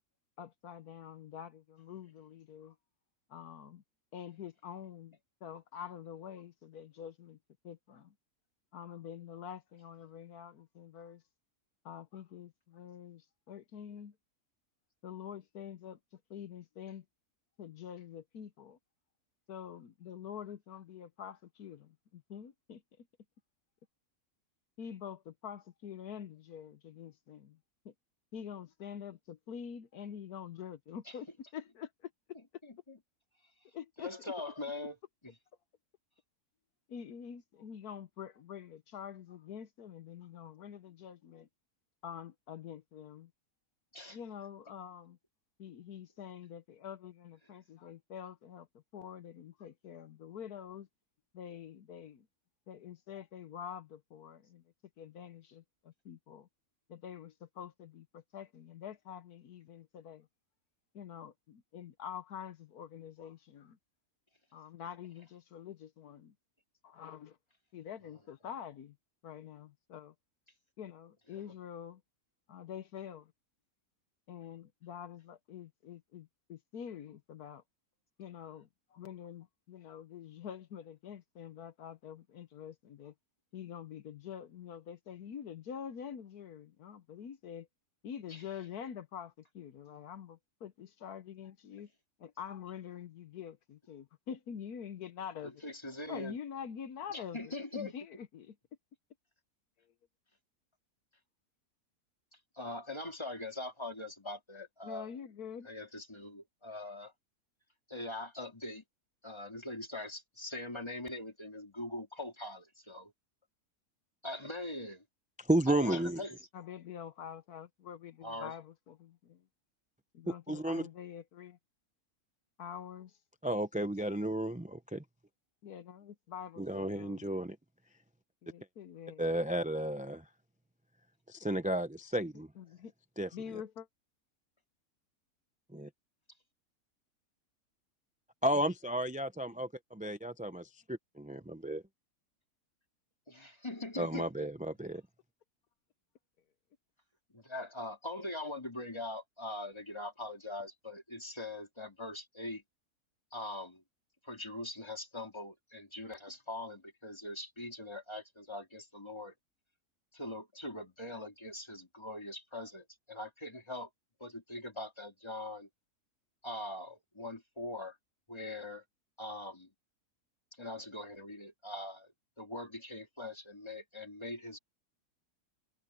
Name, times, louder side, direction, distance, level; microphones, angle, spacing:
voice 1, 0.4-2.8 3.3-3.8 4.1-7.4 7.6-8.1 8.7-11.2 11.8-14.1 15.0-17.0 17.6-18.8 19.5-23.1 24.8-27.6 27.8-27.9 28.3-31.3 31.5-32.1 33.7-34.1 36.9-41.5 42.0-43.3 44.1-45.2 45.6-48.7 48.9-50.9 51.3-52.3 52.7-54.6 55.0-56.5 56.9-60.3 60.9-63.8 64.5-66.3 66.8-67.4 67.7-69.0 69.2-70.1 70.8-72.0 72.5-73.3 74.3-77.6 78.2-83.1 83.5-87.7 88.0-91.9 92.2-95.6 96.1-98.6 104.8-105.7 116.5-119.5 120.1-121.6 122.6-123.2 125.6-127.3 128.4-129.2 132.6-132.9 133.3-133.9, left 8 dB, 75° left, 1.4 m, -46 dB
voice 2, 34.0-35.0 35.2-35.3 43.9-44.2 88.3-88.4 95.6-96.4 97.1-97.9 102.6-105.1 105.6-107.1 107.9-108.8 109.2-113.1 114.2-115.0 115.7-116.4 118.2-118.6 143.3-144.3 147.3-152.6 153.3-153.8 154.2-159.3 160.1-163.9 164.2-165.7 166.4-168.0 168.3-168.8 169.2-169.7 170.5-172.1 172.4-174.6, left 1 dB, 15° left, 3.7 m, -42 dB
voice 3, 115.4-116.2 120.3-120.8 123.4-125.0 126.6-127.6 129.2-130.2 131.3-132.5 133.2-133.3 135.7-135.9 138.4-141.8 144.0-145.0, right 1 dB, 10° right, 0.5 m, -33 dB
omnidirectional pair, 1.6 m